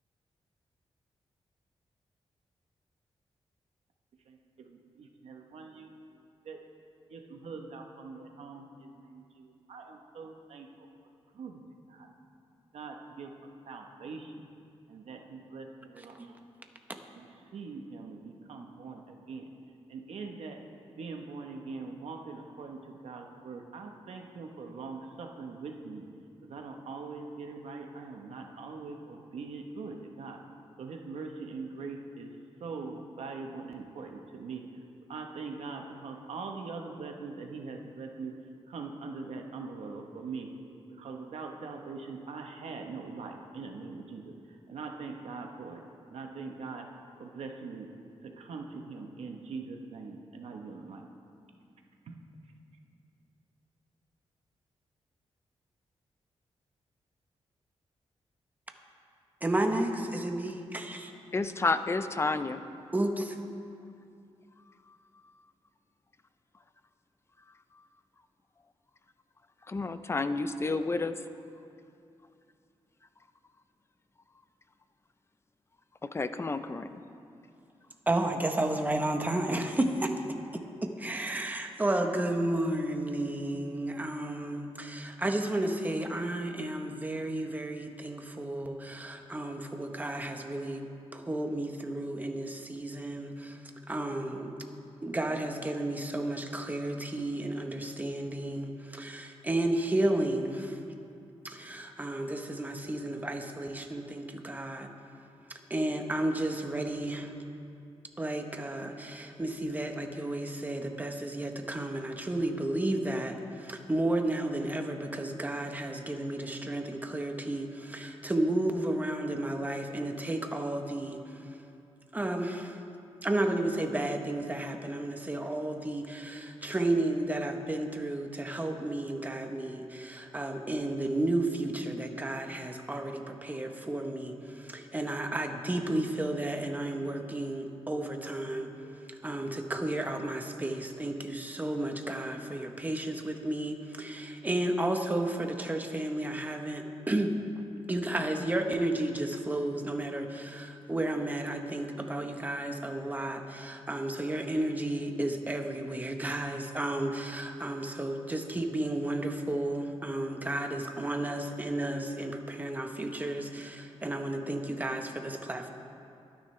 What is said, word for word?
Chuyện tìm each and every one of you that give some hugs out for me at home in His name, Jesus. I am so thankful for the goodness of God. God's gift of salvation, and that He blessed me with me. Receive Him and become born again. And in that being born again, walking according to God's word, I thank Him for long suffering with me, because I don't always get it right. I am not always obedient. Glory to God. So His mercy and grace is so valuable and important to me. I thank God because all the other blessings that He has blessed me comes under that umbrella for me. Because without salvation, I had no life in the name of Jesus. And I thank God for it. And I thank God for blessing me to come to Him in Jesus' name. And I yield my mic. Am I next? Is it me? It's Ta- it's Tanya. Oops. Come on, Tanya, you still with us? Okay, come on, Corinne. Oh, I guess I was right on time. Well, good morning. Um, I just want to say I am very, very thankful um, for what God has really pulled me through in this season. Um, God has given me so much clarity and understanding and healing. Um, this is my season of isolation. Thank you, God. And I'm just ready, like uh, Miss Yvette, like you always say, the best is yet to come. And I truly believe that more now than ever, because God has given me the strength and clarity to move around in my life and to take all the, um, I'm not going to even say bad things that happen. I'm going to say all the training that I've been through to help me and guide me um, in the new future that God has already prepared for me. And I, I deeply feel that, and I am working overtime um, to clear out my space. Thank you so much, God, for your patience with me. And also for the church family. I haven't, you guys, your energy just flows no matter where I'm at. I think about you guys a lot. Um, so your energy is everywhere, guys. Um, um, so just keep being wonderful. Um, God is on us, in us, and preparing our futures. And I want to thank you guys for this platform.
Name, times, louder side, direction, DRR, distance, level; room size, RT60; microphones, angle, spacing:
voice 1, 4.3-5.9 6.4-6.6 7.1-10.9 11.3-11.6 11.9-12.1 12.7-14.3 14.9-16.4 17.2-17.3 17.5-19.5 19.9-20.6 21.0-26.1 26.4-30.4 30.8-34.8 35.1-38.4 38.7-40.5 40.9-46.9 47.2-47.9 48.2-51.1 52.0-52.2, right 4 dB, 80° right, 3 dB, 1.1 m, -42 dB
voice 2, 59.4-61.1 62.9-63.4 78.1-80.2 80.5-94.6 95.0-100.8 101.4-104.9 105.5-107.3 108.2-121.6 122.1-122.8 123.2-138.7 139.1-147.3 147.9-165.7, right 1 dB, 15° right, 4 dB, 1.0 m, -32 dB
voice 3, 61.3-62.6 69.7-71.2 76.0-77.0, left 3 dB, 25° left, 11 dB, 0.5 m, -30 dB
22.5 x 10.0 x 3.3 m, 2.5 s
wide cardioid pair, 130°, 11 cm